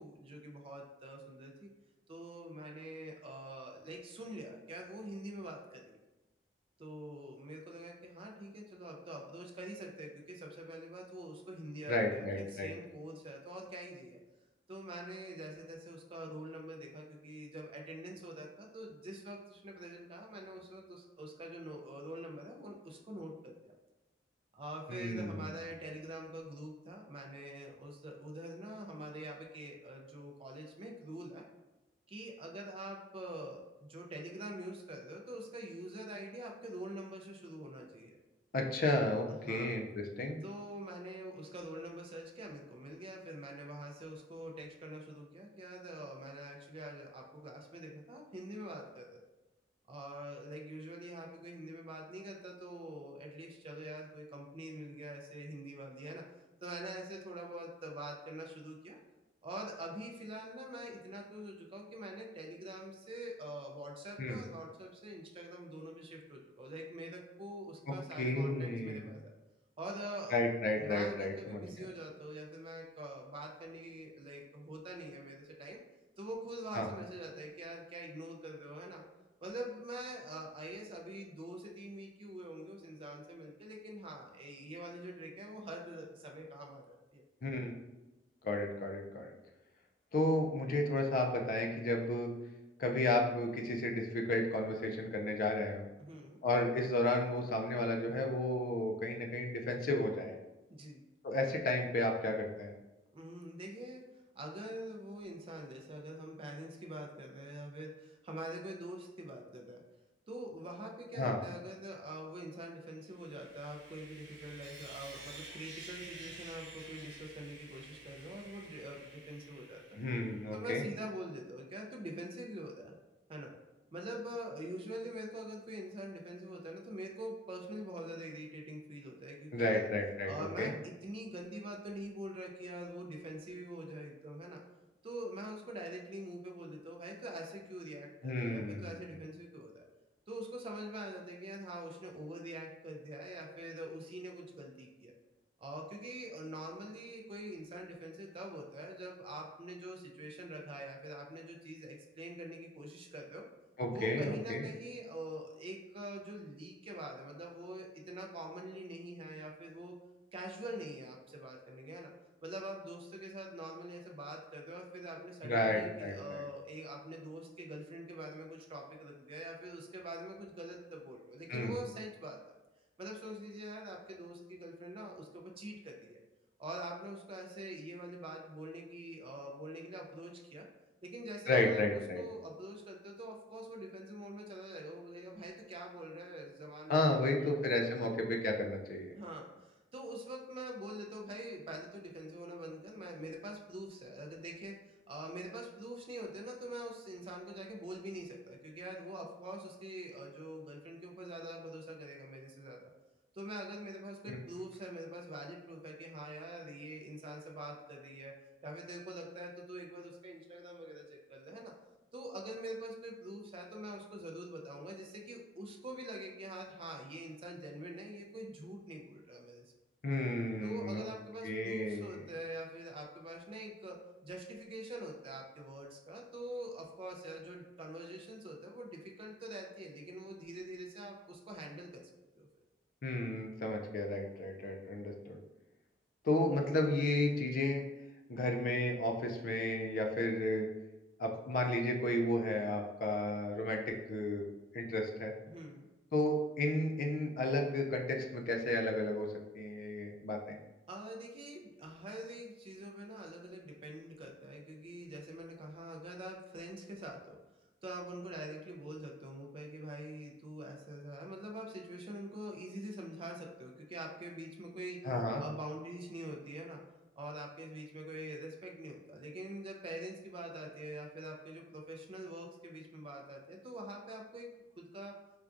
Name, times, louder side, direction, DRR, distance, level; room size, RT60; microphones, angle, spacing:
voice 1, 0.0-1.7 2.1-6.0 6.8-14.2 14.7-23.7 24.5-31.4 32.1-38.2 39.3-39.8 40.4-49.2 49.9-56.2 56.6-59.0 59.4-69.3 69.8-70.4 70.7-75.8 76.2-79.0 79.4-87.2 96.0-96.4 100.7-101.0 103.1-104.0 104.4-109.8 110.3-119.8 120.5-122.9 123.3-123.5 123.9-129.9 130.2-134.6 135.0-139.8 140.3-145.1 145.6-153.4 153.9-159.9 160.3-162.1 162.4-172.4 173.0-176.2 176.6-180.7 181.0-188.2 189.1-202.9 203.3-208.3 208.6-211.7 212.1-219.7 220.6-232.5 245.5-245.9 250.9-257.4 257.8-265.0 265.4-266.8 267.2-274.5 274.8-275.1, right 1 dB, 30° right, 2 dB, 0.4 m, -45 dB
voice 2, 11.9-12.7 24.9-25.5 38.5-40.4 64.2-64.4 68.2-69.0 70.3-71.9 76.7-76.9 87.4-87.7 88.4-89.3 90.1-92.3 92.8-95.8 96.4-100.3 101.2-102.7 111.2-111.4 120.0-120.8 129.5-130.7 138.2-139.0 153.8-154.6 165.4-166.4 171.5-171.7 181.5-182.2 186.9-189.1 204.2-204.4 220.0-221.0 221.4-222.2 233.0-235.4 236.2-237.8 238.3-240.7 241.2-243.8 244.1-244.4 244.7-245.3 246.1-249.3 249.5-250.6 265.0-265.4, left 1 dB, 50° left, 3 dB, 0.4 m, -33 dB
Sawing, 113.1-120.5, right 2 dB, 65° right, 0.9 m, -51 dB
4.5 x 2.3 x 2.5 m, 1.0 s
head